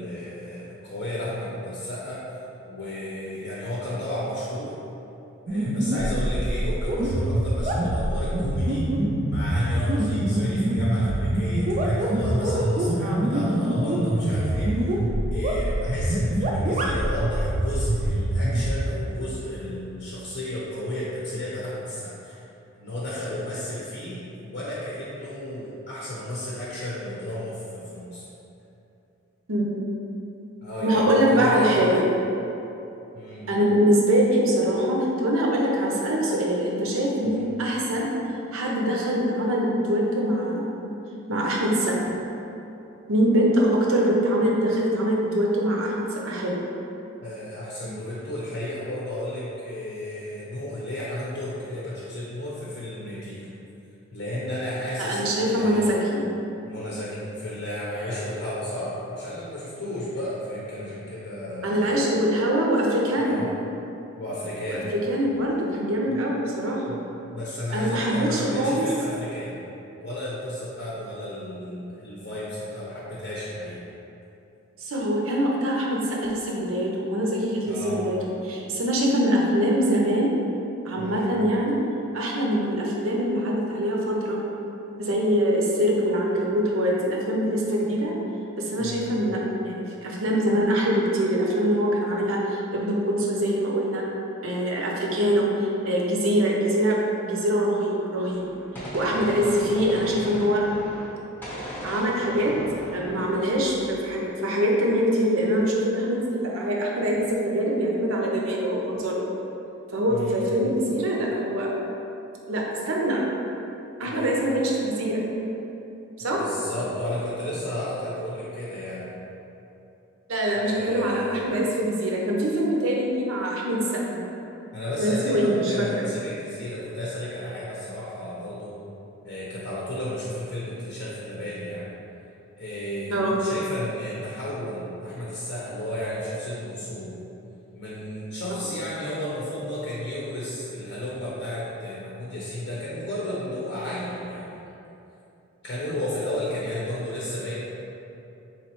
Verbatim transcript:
قوية لأحمد السقا، ويعني هو كان طبعا مشهور. آه، بس عايز اقول لك ايه، هو كان مشهور اكتر بس في الادوار الكوميدي مع هاني رمزي وصعيدي في الجامعه الامريكيه، يعني ادوار مثلا المسرحيات بتاعته انا والله مش عارف ايه. إيه، بحس ان فيلم الجزيره غطى الجزء الاكشن او الجزء الشخصيه القويه التمثيليه بتاعت احمد السقا، ان هو دخل ومثل فيه ولا كانه احسن ممثل اكشن ودراما في في مصر. اه انا هقول لك يعني بقى على حاجه. مم. انا بالنسبه لي بصراحه، طب انا هقول لك هسالك سؤال، انت شايف مين احسن حد دخل عمل دويتو مع مع احمد السقا؟ مين بنت او اكتر بنت عملت دخلت عملت دويتو مع احمد السقا حلو؟ آه، احسن دويتو الحقيقه برضه اقول لك آه، نور، اللي هي حنان ترك، اللي هي كانت شخصيه نور في فيلم تيتو، لان انا لا انا حاسس شايفه منى ان زكي. منى زكي في العشق والهوى، صح؟ عشان انا ما شفتوش بقى فيمكن عشان كده. انا العشق والهوى وافريكانو. اه، وافريكانو. وافريكانو برضو كان جامد قوي بصراحه. بس انا انا عايز ما اقول لك انا ما حبيتش حبيتش فيلم خالص. افريكانو، ولا القصه بتاعته ولا الفايبس بتاعته، ما حبيتهاش الحقيقه. بس هو كان وقتها احمد السقا لسه جداد ومنى زكي كانت لسه اه. جداد و... بس انا شايفه ان افلام زمان عامه امم. يعني احلى من الافلام اللي عدت عليها فتره، زي السرب والعنكبوت. هو دي الافلام دي لسه جديده، بس انا شايفه ان لا، يعني في افلام زمان احلى بكتير. الافلام اللي هو كان عاملها ابن القدس زي ما قلنا، آه، افريكانو، آه، الجزيره الجزيره الجزيره رهيب رهيب. واحمد عز فيه انا شايفه ان هو عمل حاجات ما عملهاش في في حاجات في حاجات تانية كتير، لأن أنا بشوف إن أحمد أحمد عز في الغالب بيعتمد على جماله ومنظره. فهو في فيلم الجزيرة لا هو، لا استنى، أحمد عز ما كانش في الجزيرة صح؟ بالظبط، وانا كنت لسه هقطعك واقول لك كده يعني. لا لا مش بتكلم على آه، أحمد عز في الجزيرة، كان في فيلم تاني ليه مع أحمد السقا انا بس كان اسمه عايزين إيه مش بمناسبه فاكرة. الجزيره كنت عايز اسالك على حاجه الصراحه برضو. آه، كانت على طول لما بشوف الفيلم بتشغل بالي يعني. آه، انت اه شايفه ان تحول احمد السقا اللي هو يعني شخصيه منصور، من شخص اه يعني هو المفروض ان هو كان يورث الهلوبه بتاعت محمود ياسين، ده كان مجرد ان هو عيل يعني، خلينا نقول هو في الاول كان يعني برضه لسه بادئ.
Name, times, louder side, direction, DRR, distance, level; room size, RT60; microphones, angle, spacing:
voice 1, 0.0-2.2 2.7-4.8 5.5-8.8 9.3-15.0 15.3-22.4 22.8-28.3 30.6-31.8 33.1-33.5 37.2-37.4 47.2-53.4 54.1-55.9 56.6-62.0 63.2-63.5 64.2-64.9 66.1-66.2 66.9-67.0 67.3-69.6 70.0-73.8 77.7-78.0 81.0-81.3 88.8-89.1 110.1-110.4 114.1-114.3 116.2-119.1 120.5-121.4 124.7-128.7 129.2-131.9 132.6-133.1 133.4-137.1 137.7-144.7 145.6-147.5, left 1 dB, 55° left, -7 dB, 0.6 m, -33 dB
sound 1, 5.5-18.8, right 1 dB, 35° right, 0.3 m, -24 dB
voice 2, 30.8-32.0 33.5-38.1 38.5-40.9 41.3-42.1 43.1-46.6 47.8-47.9 55.0-56.2 61.6-63.4 64.7-66.8 67.7-68.9 74.8-80.3 80.8-81.8 82.1-84.4 85.0-88.1 88.6-94.0 94.4-98.5 98.9-100.6 101.8-102.5 102.9-109.2 109.9-111.7 112.5-113.2 114.0-115.2 116.2-116.4 117.2-117.3 120.3-124.2 125.0-125.6 126.0-126.1 133.1-133.4, equal, 75° right, -2 dB, 0.6 m, -24 dB
Gunshot gunfire, 98.3-101.2 101.4-104.1, equal, 10° left, 0.7 m, -38 dB
4.0 x 3.1 x 3.0 m, 2.9 s
head